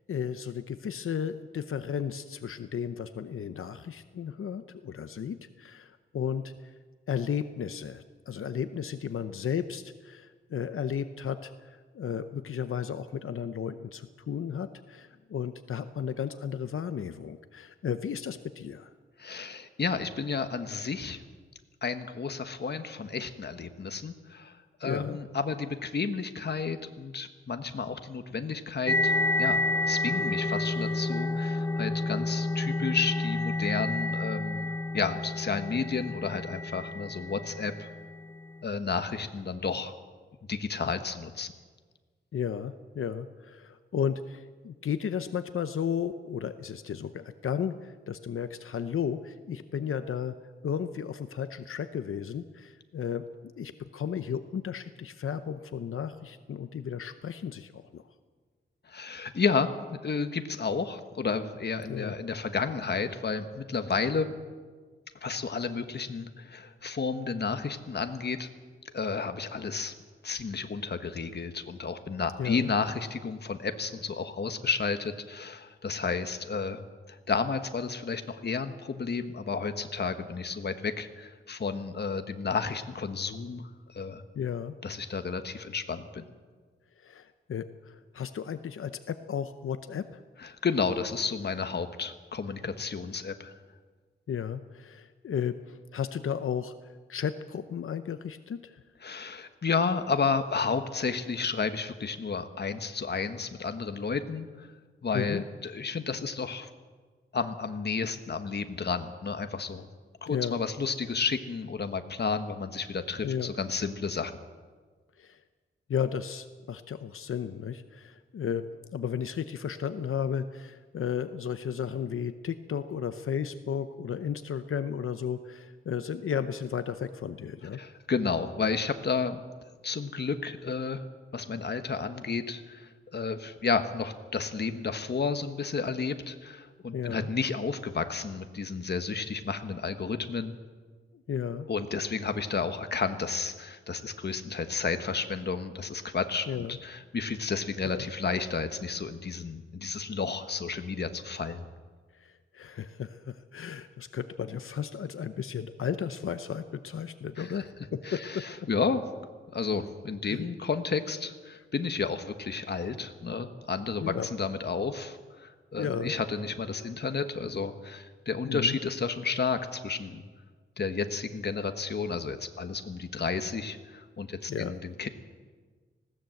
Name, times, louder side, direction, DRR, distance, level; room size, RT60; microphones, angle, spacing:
voice 1, 0.1-6.7 7.1-18.9 24.8-25.2 42.3-50.4 50.6-58.0 61.9-62.1 72.4-72.7 84.3-84.7 87.0-90.2 94.3-98.8 105.1-105.4 110.3-110.6 113.2-113.5 115.2-115.4 115.9-118.7 118.9-127.8 136.9-137.3 141.3-141.7 146.5-146.8 147.8-148.0 152.1-158.5 160.2-160.4 164.0-164.3 165.8-166.1 168.5-168.8 174.5-174.7, left 8 dB, 85° left, 10 dB, 0.8 m, -34 dB
voice 2, 19.2-21.2 21.8-29.6 29.9-37.9 38.6-39.9 40.5-41.5 58.9-64.3 65.2-68.5 68.9-69.9 70.2-76.8 77.1-83.7 83.9-84.2 84.8-86.3 90.4-93.6 99.0-104.7 105.0-106.7 107.3-109.9 110.2-114.3 127.8-129.4 129.8-131.1 131.3-140.5 141.7-151.6 157.4-157.6 158.0-159.0 159.5-170.2 170.8-175.1, left 5 dB, 55° left, 8 dB, 1.4 m, -32 dB
sound 1, 28.9-38.4, left 2 dB, 15° left, 0.5 m, -30 dB
20.0 x 16.5 x 7.8 m, 1.5 s
wide cardioid pair, 120°, 21 cm